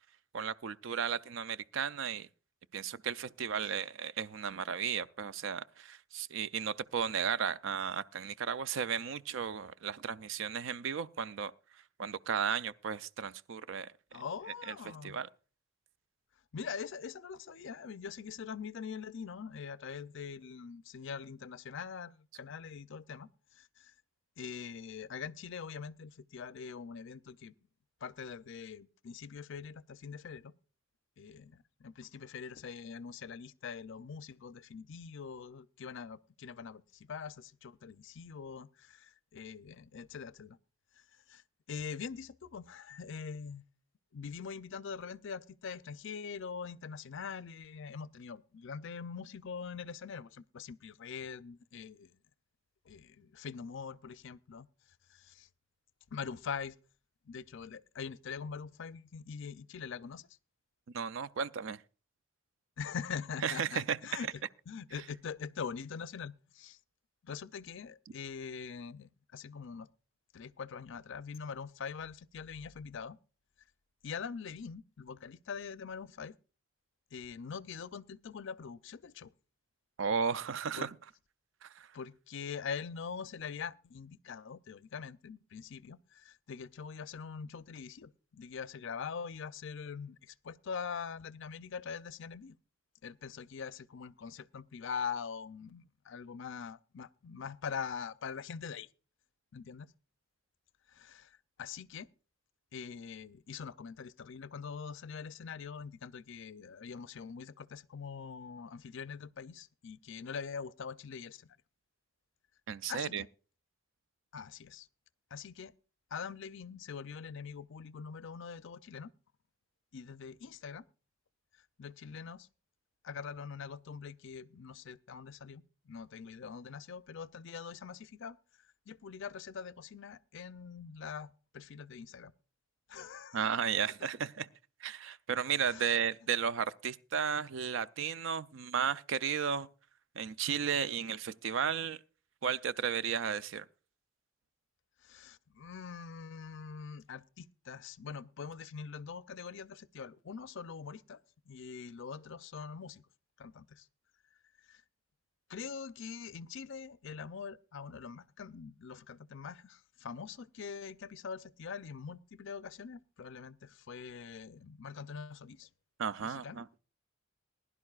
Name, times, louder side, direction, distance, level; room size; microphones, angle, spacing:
voice 1, 0.3-2.3 2.7-11.5 12.0-13.9 15.0-15.3 60.9-61.8 63.4-64.0 80.0-80.9 81.6-81.9 112.7-113.2 133.3-134.5 134.8-139.7 140.2-142.0 142.4-143.6 166.0-166.6, right 7 dB, 65° right, 0.5 m, -34 dB
voice 2, 14.1-15.2 16.5-23.3 23.6-23.9 24.4-27.5 28.0-30.5 31.2-40.6 41.3-41.4 41.7-43.6 44.1-52.2 52.9-54.7 55.1-55.5 56.1-56.7 57.3-60.3 62.8-64.3 64.7-66.8 67.2-69.9 70.3-73.2 74.0-76.4 77.1-79.3 80.7-80.9 81.9-92.6 93.0-98.9 99.5-99.9 100.9-102.1 102.7-111.6 112.9-113.3 114.3-114.9 115.3-115.7 116.1-119.1 119.9-120.8 121.8-122.5 123.0-128.4 128.9-132.3 132.9-133.4 135.7-136.0 145.0-151.2 151.5-153.0 153.4-153.9 154.7-154.8 155.5-165.7 166.2-166.6, left 6 dB, 65° left, 0.5 m, -43 dB
20.5 x 11.0 x 2.4 m
head